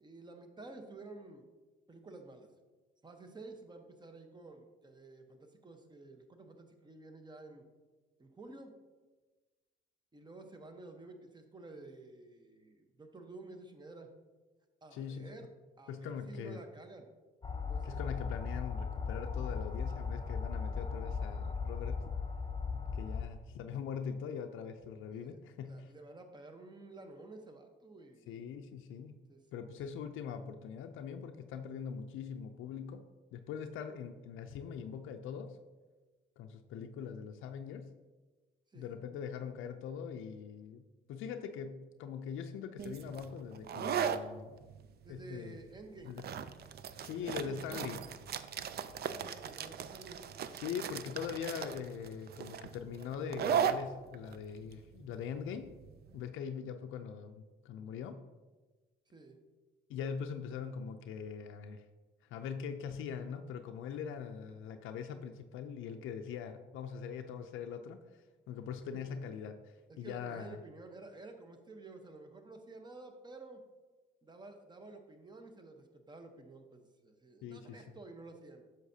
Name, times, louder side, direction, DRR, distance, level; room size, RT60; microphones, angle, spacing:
voice 1, 0.0-1.5 1.9-2.5 3.0-7.6 8.2-8.7 10.1-14.1 14.8-15.5 15.8-17.1 17.6-18.0 25.1-25.4 25.6-28.2 29.3-29.4 38.7-38.9 45.0-46.2 47.1-48.0 49.0-50.2 59.1-59.4 68.9-69.2 69.9-73.6 74.2-78.6, right 3 dB, 20° right, 5 dB, 0.9 m, -51 dB
voice 2, 14.9-15.3 15.9-16.6 17.8-22.0 22.7-25.9 28.3-29.2 29.5-33.0 33.3-35.6 36.4-37.9 38.7-40.8 41.1-44.6 45.1-45.6 46.0-46.2 47.0-48.0 50.5-55.7 56.1-58.2 59.9-61.8 62.2-70.6 77.4-77.8, left 7 dB, 85° left, 6 dB, 0.4 m, -42 dB
sound 1, 17.4-23.2, left 5 dB, 20° left, 0.6 m, -37 dB
sound 2, 42.8-56.2, right 8 dB, 55° right, 0.4 m, -38 dB
8.0 x 6.6 x 2.7 m, 1.3 s
cardioid pair, 90°, 20 cm